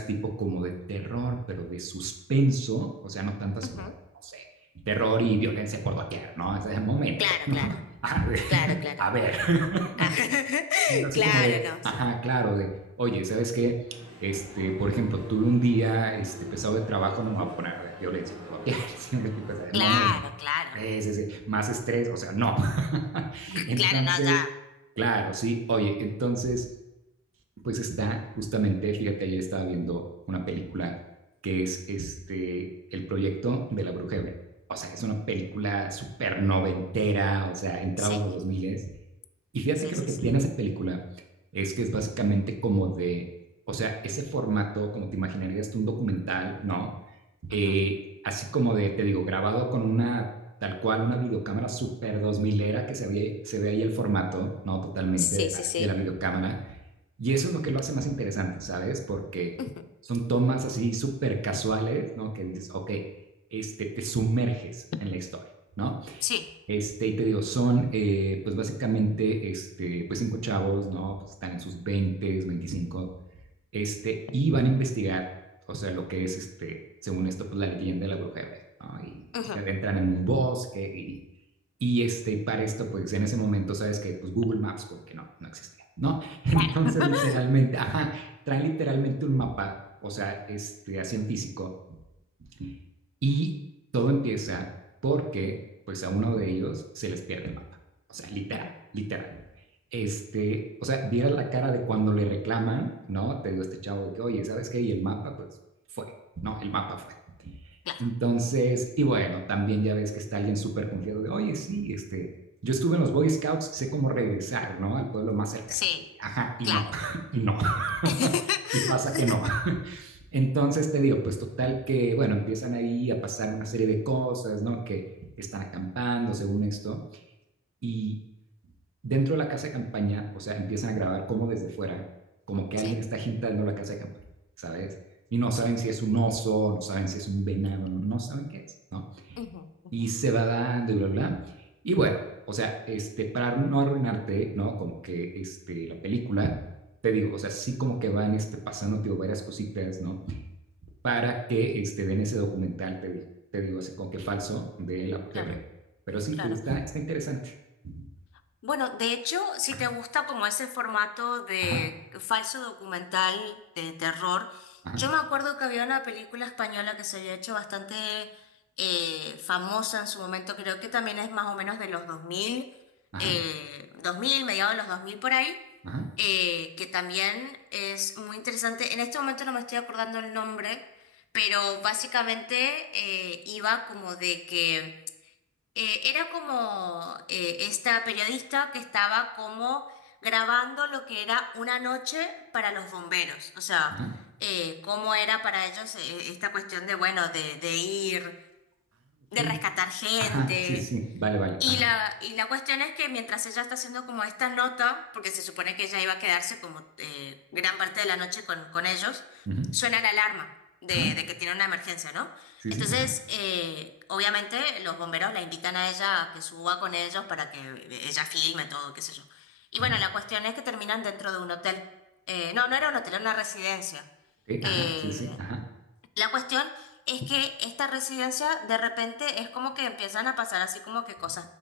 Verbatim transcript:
tipo como de terror, pero de suspenso, o sea, no tantas como, Ujú. no sé, terror y violencia por doquier, ¿no? O sea, momento, Claro, ¿no? claro. A ver, Claro, claro. a ver. Es así como Claro, de, no, sí. ajá, claro, de, oye, ¿sabes qué? Este, por ejemplo, tuve un día este, pesado de trabajo, no me voy a poner de violencia por doquier, sino que, pues, en el momento. Claro, claro. Sí, sí, sí, más estrés, o sea, no. Claro, no, ya. Entonces, claro, sí, oye, entonces, pues está justamente, fíjate, ayer estaba viendo una película que es este, El proyecto de la brujería. O sea, es una película súper noventera, o sea, entrado en los Sí, dos mil. Y fíjate sí, que lo sí, que sí. tiene esa película es que es básicamente como de, o sea, ese formato, como te imaginarías tú, un documental, ¿no? Ujú. Eh, así como de, te digo, grabado con una, tal cual, una videocámara súper dos milera que se ve, se ve ahí el formato, ¿no? Totalmente de Sí, sí, la, de la sí. videocámara. Y eso es lo que lo hace más interesante, ¿sabes? Porque Ujú. son tomas así súper casuales, ¿no? Que dices, ok, este, te sumerges en la historia, ¿no? Sí. Este, y te digo, son, eh, pues básicamente, este, pues cinco chavos, ¿no? Pues están en sus veinte, veinticinco, este, y van a investigar, o sea, lo que es, este, según esto, pues la leyenda de la bruja de Blair, ¿no? Y se Ujú. adentran en un bosque y, y este, para esto, pues en ese momento, ¿sabes que pues Google Maps, porque no, no existía, ¿no? Entonces, Claro. literalmente, ajá, traen literalmente un mapa, o sea, este, así en físico, y todo empieza porque, pues, a uno de ellos se les pierde el mapa. O sea, literal, literal. Este, o sea, viera la cara de cuando le reclaman, ¿no? Te digo, este chavo de que, oye, ¿sabes qué? Y el mapa, pues, fue, ¿no? El mapa fue. Claro. Entonces, y bueno, también ya ves que está alguien súper confiado de, oye, sí, este, yo estuve en los Boy Scouts, sé cómo regresar, ¿no? Al pueblo más cercano. Sí, Ajá, y no, claro. y no. Y pasa que no. Entonces te digo, pues total que, bueno, empiezan ahí a pasar una serie de cosas, ¿no? Que están acampando, según esto, y dentro de la casa de campaña, o sea, empiezan a grabar como desde fuera, como que alguien Sí. está agitando la casa de campaña, ¿sabes? Y no saben si es un oso, no saben si es un venado, no saben qué es, ¿no? Ujú, Y ujú. se va dando y bla, bla. Y bueno, o sea, este, para no arruinarte, ¿no? Como que este, la película, te digo, o sea, sí como que van este, pasando, tío, varias cositas, ¿no? Para que este, den ese documental, te digo, te digo así como que falso de la Claro, mujer. Pero sí, pues claro. está, está interesante. Bueno, de hecho, si te gusta como ese formato Ajá, de falso documental de terror, yo me ajá, acuerdo que había una película española que se había hecho bastante eh, famosa en su momento, creo que también es más o menos de los dos mil, ajá, eh, dos mil, mediados de los dos mil por ahí, ajá, eh, que también es muy interesante. En este momento no me estoy acordando el nombre, pero básicamente eh, iba como de que eh, era como eh, esta periodista que estaba como grabando lo que era una noche para los bomberos, o sea, ajá, eh, cómo era para ellos eh, esta cuestión de, bueno, de, de ir, de ok, rescatar ajá, sí, gente. sí, vale, vale, Y ajá, la, y la cuestión es que mientras ella está haciendo como esta nota, porque se supone que ella iba a quedarse como eh, gran parte de la noche con, con ellos, ujú, suena la alarma de, de ajá, que tiene una emergencia, ¿no? sí, sí, ajá, Entonces, eh, obviamente los bomberos la invitan a ella a que suba con ellos para que ella filme todo, qué sé yo. Y bueno, ajá, la cuestión es que terminan dentro de un hotel. Eh, no, no era un hotel, era una residencia. ok, ajá, sí, sí, Eh, ajá, la cuestión es que esta residencia de repente es como que empiezan a pasar así como que cosas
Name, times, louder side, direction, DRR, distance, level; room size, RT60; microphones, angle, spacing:
voice 1, 0.0-3.9 4.2-4.4 4.9-7.2 7.5-7.7 8.0-10.1 10.9-13.8 14.2-20.2 20.7-24.4 25.0-26.7 27.6-30.0 30.3-30.9 31.4-34.3 34.7-38.8 39.5-41.0 41.5-43.2 43.7-46.9 47.4-48.0 48.2-50.3 50.6-56.6 57.2-59.5 60.1-63.0 63.5-65.2 65.8-66.3 66.7-71.2 71.4-73.1 73.7-75.3 75.7-76.8 77.0-78.5 78.8-79.2 79.5-81.2 81.8-85.6 86.0-89.7 90.0-91.7 92.6-92.7 93.2-93.5 93.9-94.7 95.0-95.6 95.9-97.6 98.1-98.7 98.9-99.3 99.9-105.5 106.0-106.1 106.4-107.1 107.4-107.5 108.0-112.3 112.6-115.6 116.2-118.3 118.9-125.0 125.4-127.0 127.8-128.2 129.0-132.0 132.5-134.1 134.6-134.9 135.3-138.6 138.9-139.0 139.3-139.4 139.9-141.4 141.8-142.2 142.5-146.6 147.0-150.4 151.0-153.2 153.5-155.6 156.1-157.5 157.8-158.0 161.6-161.8 164.9-165.0 173.1-173.4 175.8-176.1 194.0-194.1 199.4-199.5 200.2-201.8 209.5-209.7 210.9-211.1 212.6-213.1 219.8-220.0 224.5-225.6, right 3 dB, 85° right, 6 dB, 0.6 m, -28 dB
voice 2, 3.6-3.9 7.2-7.7 8.5-8.9 10.0-11.8 19.7-20.8 23.5-24.5 38.0-38.2 47.5-47.8 55.2-55.9 59.6-59.9 66.2-66.4 79.3-79.6 86.5-87.4 98.5-98.7 107.9-108.1 115.7-116.0 116.6-116.8 118.1-119.4 132.8-133.0 139.4-139.7 139.9-140.0 155.3-155.6 156.4-156.5 158.6-161.9 162.3-168.3 168.8-172.7 173.2-175.6 176.2-180.8 181.3-184.9 185.8-189.8 190.2-193.9 194.4-198.3 199.3-200.9 201.6-209.5 209.7-210.5 210.8-219.4 219.7-221.8 222.3-224.0 224.6-225.4 226.2-231.5, left 9 dB, 90° left, 13 dB, 0.3 m, -29 dB
Male speech man speaking, 13.9-19.6, left 1 dB, 20° right, 1.5 m, -44 dB
5.3 x 3.7 x 2.7 m, 0.92 s
head